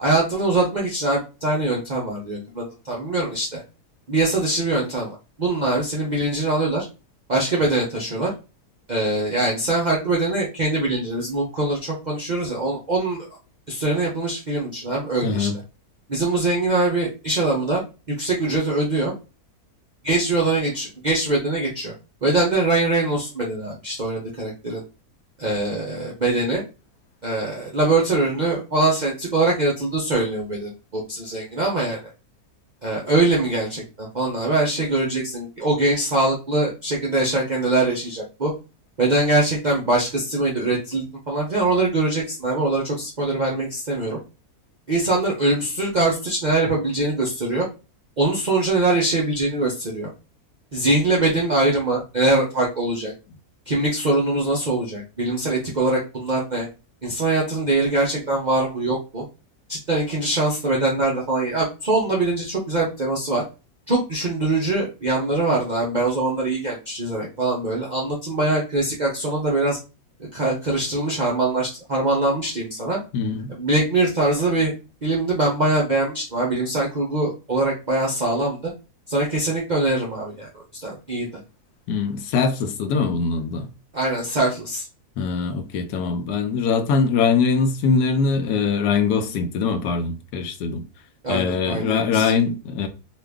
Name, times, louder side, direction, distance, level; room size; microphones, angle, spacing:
voice 1, 0.0-3.6 4.1-6.9 7.3-8.3 8.9-13.3 13.7-15.5 16.1-17.8 18.1-19.1 20.0-21.9 22.2-24.8 25.4-26.6 27.2-32.0 32.8-38.5 39.0-44.2 44.9-47.7 48.2-50.1 50.7-53.1 53.7-56.7 57.0-59.2 59.7-63.4 63.9-69.8 70.2-73.0 73.5-74.7 75.0-78.7 79.1-80.5 80.8-81.3 83.9-84.9 91.2-92.3, right 2 dB, 55° right, 0.5 m, -23 dB
voice 2, 15.2-15.6 73.1-73.5 81.9-83.7 85.2-90.8 91.3-92.9, left 5 dB, 80° left, 1.1 m, -22 dB
2.8 x 2.4 x 3.4 m
omnidirectional pair, 1.6 m